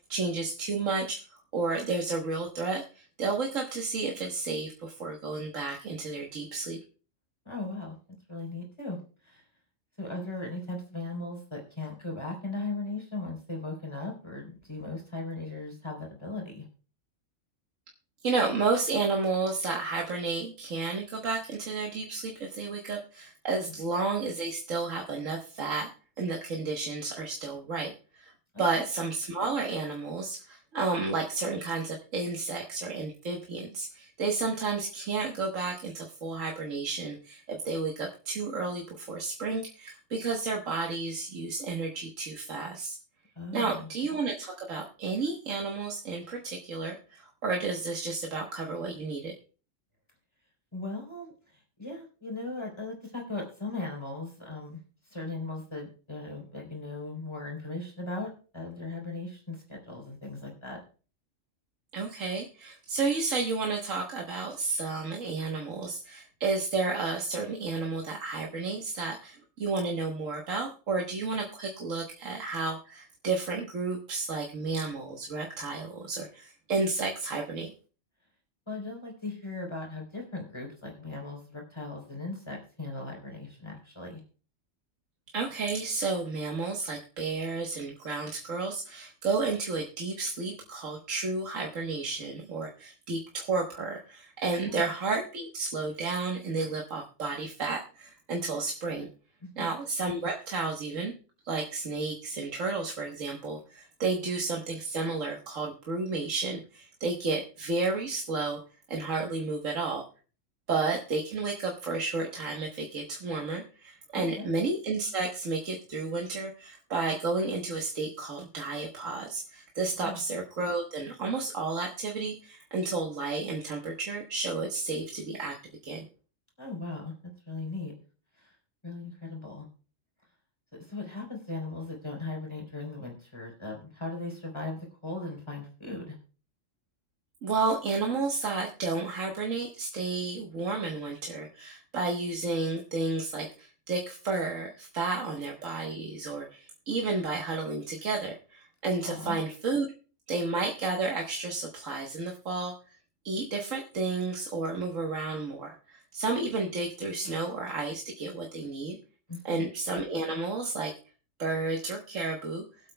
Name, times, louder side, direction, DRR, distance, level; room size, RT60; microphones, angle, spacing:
voice 1, 0.1-6.8 18.2-25.9 26.2-28.3 28.6-43.0 43.5-49.3 61.9-77.7 85.3-99.1 99.6-101.1 101.4-108.6 108.9-110.0 110.7-125.5 125.8-126.0 137.4-149.9 150.3-153.0 153.2-159.0 159.4-160.9 161.4-162.6, right 3 dB, 80° right, 0 dB, 1.7 m, -32 dB
voice 2, 7.4-8.0 8.3-9.0 9.2-9.4 10.0-16.7 28.5-28.6 43.4-43.9 50.7-51.3 51.8-54.8 55.1-60.8 78.7-84.2 94.6-94.9 99.4-99.7 114.1-114.5 120.0-120.2 126.6-127.1 127.5-127.9 128.4-128.5 128.8-129.7 130.8-136.2 149.0-149.4 157.2-157.3 159.3-159.6, left 2 dB, 20° left, 0 dB, 3.5 m, -38 dB
23.5 x 8.3 x 2.2 m, 0.38 s
omnidirectional pair, 1.3 m